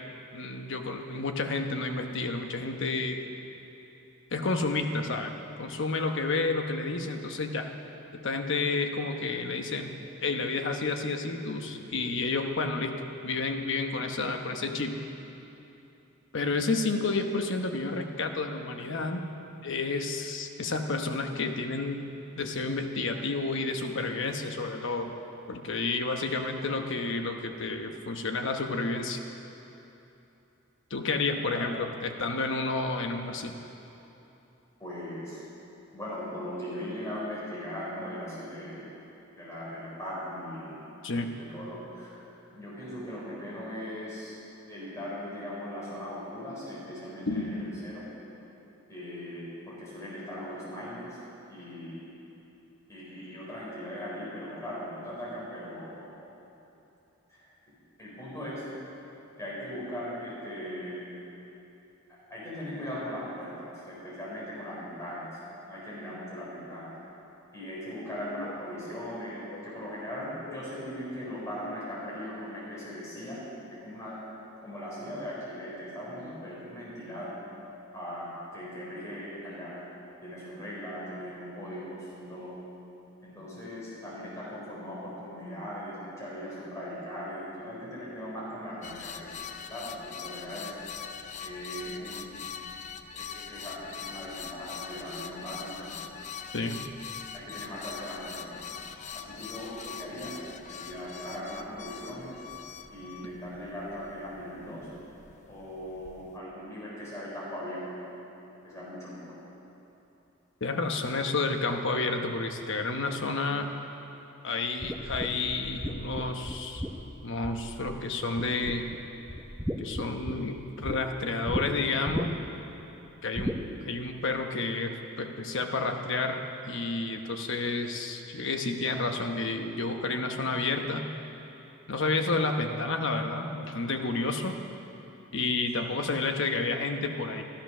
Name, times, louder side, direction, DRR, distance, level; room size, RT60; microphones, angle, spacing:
voice 1, 0.3-3.2 4.3-5.3 5.6-7.7 8.2-9.9 10.2-12.9 13.2-15.0 16.3-19.3 19.6-22.0 22.3-25.1 25.5-29.2 30.9-33.5 41.0-41.4 47.3-47.9 68.1-68.5 70.5-70.6 96.5-96.8 110.6-113.7 114.4-116.9 117.2-118.9 119.8-122.3 123.2-123.5 123.8-131.1 131.9-134.6 135.3-137.4, left 3 dB, 65° left, 5 dB, 1.0 m, -30 dB
voice 2, 34.8-35.4 35.9-38.9 39.3-40.9 41.3-42.1 42.5-44.4 44.7-48.0 48.9-51.2 51.5-52.0 52.9-56.2 57.3-57.4 58.0-58.7 59.4-61.0 62.3-65.4 65.7-66.9 67.5-73.4 73.7-74.2 74.6-77.3 77.9-79.7 80.2-82.6 83.2-90.8 91.4-92.4 93.1-96.1 97.3-98.7 99.1-100.4 100.7-102.4 102.9-104.9 105.5-108.0 108.6-109.4 135.8-135.9, equal, 15° left, -8 dB, 4.2 m, -39 dB
sound 1, 88.8-106.4, left 7 dB, 35° left, 0.5 m, -43 dB
sound 2, 114.8-118.0 118.4-119.0 119.3-121.0 121.5-121.6 122.0-122.6 123.3-123.6, equal, 5° right, 0.8 m, -34 dB
13.5 x 13.0 x 6.1 m, 3.0 s
head